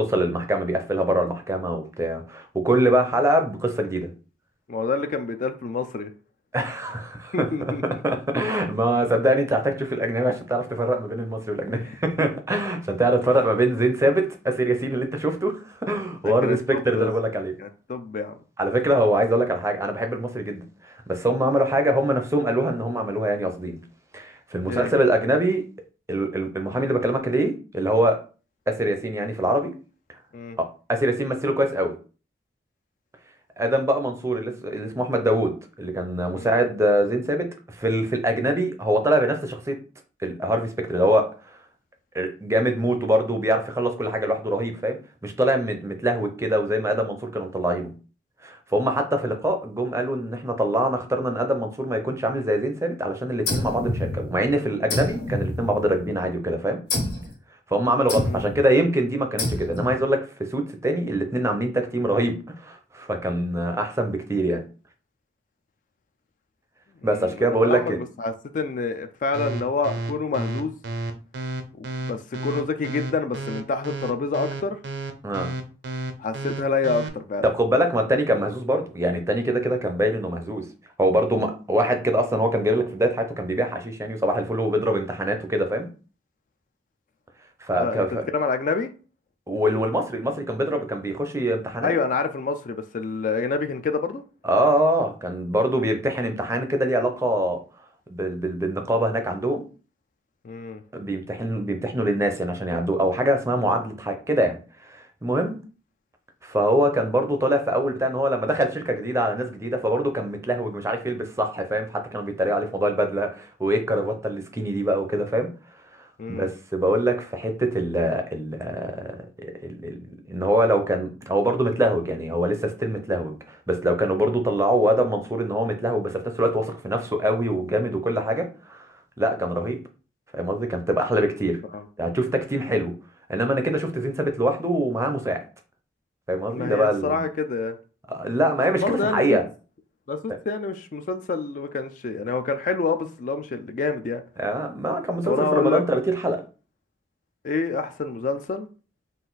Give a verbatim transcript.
توصل للمحكمه بيقفلها بره المحكمه وبتاع، وكل بقى حلقه بقصه جديده. ما هو ده اللي كان بيتقال في المصري. ما صدقني انت محتاج تشوف الاجنبي عشان تعرف تفرق ما بين المصري والاجنبي. عشان تعرف تفرق ما بين زيد ثابت اسر ياسين اللي انت شفته وار ريسبكتر اللي انا بقول لك عليه. طب يا عم على فكره هو عايز اقول لك على حاجه، انا بحب المصري جدا بس هم عملوا حاجه هم نفسهم قالوها ان هم عملوها يعني قاصدين. في المسلسل الاجنبي المحامي اللي بكلمك عليه اللي هو اسر ياسين يعني في العربي، اه اسر ياسين مثله كويس قوي. ادم بقى منصور اللي اسمه احمد داوود اللي كان مساعد زين ثابت في في الاجنبي هو طلع بنفس شخصيه هارفي سبيكتر اللي هو جامد موت وبرده بيعرف يخلص كل حاجه لوحده رهيب فاهم، مش طالع متلهوج كده وزي ما ادم منصور كانوا مطلعينه. فهم حتى في لقاء جم قالوا ان احنا طلعنا اخترنا ان ادم منصور ما يكونش عامل زي زين ثابت علشان الاثنين مع بعض مش هيركبوا، مع ان في الاجنبي كان الاثنين مع بعض راكبين عادي وكده فاهم. فهم عملوا غلط عشان كده يمكن دي ما كانتش كده، انما عايز اقول لك في سوتس الثاني الاثنين عاملين تاك تيم رهيب فكان احسن بكتير يعني. بس عشان كده بقول لك بس حسيت ان فعلا ان هو كونه مهزوز بس كونه ذكي جدا بس من تحت الترابيزه اكتر اه حسيتها لايقه اكتر فعلا. طب خد بالك ما التاني كان مهزوز برضه يعني، التاني كده كده كان باين انه مهزوز. هو برضه م- واحد كده اصلا هو كان جايب لك في بدايه حياته كان بيبيع حشيش يعني وصباح الفل وبيضرب امتحانات وكده فاهم. ف آه، انت ف- بتتكلم على الاجنبي؟ وال- والمصري المصري كان بيضرب كان بيخش امتحانات. ايوه انا عارف المصري بس الاجنبي كان كده برضه. اه اه كان برضه بيمتحن امتحان كده ليه علاقه بال- بال- بالنقابه هناك عندهم، امم بيمتحن بيمتحنوا للناس يعني عشان يعدوا او حاجه اسمها معادله حاجه كده يعني. المهم فهو كان برضو طالع في اول بتاع ان هو لما دخل شركه جديده على ناس جديده فبرضو كان متلهوج مش عارف يلبس صح فاهم، حتى كانوا بيتريقوا عليه في موضوع البدله وايه الكرافته السكيني دي بقى وكده فاهم. امم بس بقول لك في حته ال ال ال ال ان هو لو كان هو برضو متلهوج يعني هو لسه ستيل متلهوج، بس لو كانوا برضو طلعوه ادم منصور ان هو متلهوج بس في نفس الوقت واثق في نفسه قوي وجامد وكل حاجه، لا كان رهيب فاهم قصدي، كانت تبقى احلى بكتير يعني هتشوف تكتيم حلو. انما انا كده شفت زين ثابت لوحده ومعاه مساعد فاهم قصدي، ما ده هي بقى ال... الصراحه كده يعني. آه، لا ما هي مش كده برضه في يعني الحقيقه. بس بس يعني مش مسلسل ما كانش يعني هو كان حلو اه بس اللي هو مش اللي جامد يعني. آه، ما كان طب مسلسل انا في هقول رمضان لك ثلاثين حلقه. ايه احسن مسلسل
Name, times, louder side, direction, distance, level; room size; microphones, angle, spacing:
voice 1, 0.0-4.1 6.5-7.5 8.0-17.5 18.6-23.8 24.1-25.6 26.1-28.2 28.7-29.7 30.6-31.9 33.6-39.8 40.2-41.2 42.1-47.9 48.4-56.8 57.7-60.2 60.5-64.6 67.0-68.0 75.2-75.5 77.4-80.6 81.0-85.9 87.6-88.3 89.5-91.9 94.4-97.6 98.1-99.6 100.9-104.6 104.9-105.6 106.4-115.5 116.3-119.1 119.4-128.9 129.2-129.8 130.3-131.6 132.0-132.9 133.3-135.4 136.3-137.2 138.1-139.4 144.4-146.4, right 1 dB, 15° right, 0.5 m, -24 dB
voice 2, 4.7-6.1 7.3-7.8 11.7-11.9 16.2-17.1 17.6-18.4 24.6-24.9 30.3-30.6 36.3-36.6 58.2-58.5 67.1-70.7 72.1-74.8 76.2-77.5 87.7-88.0 88.3-88.9 91.8-94.2 100.4-100.8 116.2-116.5 131.7-131.9 136.5-137.8 138.8-139.4 140.1-144.2 145.2-145.8 147.4-148.7, left 4 dB, 45° left, 0.3 m, -27 dB
sound 1, 53.5-54.5 54.9-56.2 56.9-57.3 58.1-58.6 59.4-60.0, left 1 dB, 65° left, 1.6 m, -28 dB
sound 2, 69.3-77.1, right 2 dB, 75° right, 0.7 m, -31 dB
4.0 x 2.5 x 3.9 m
head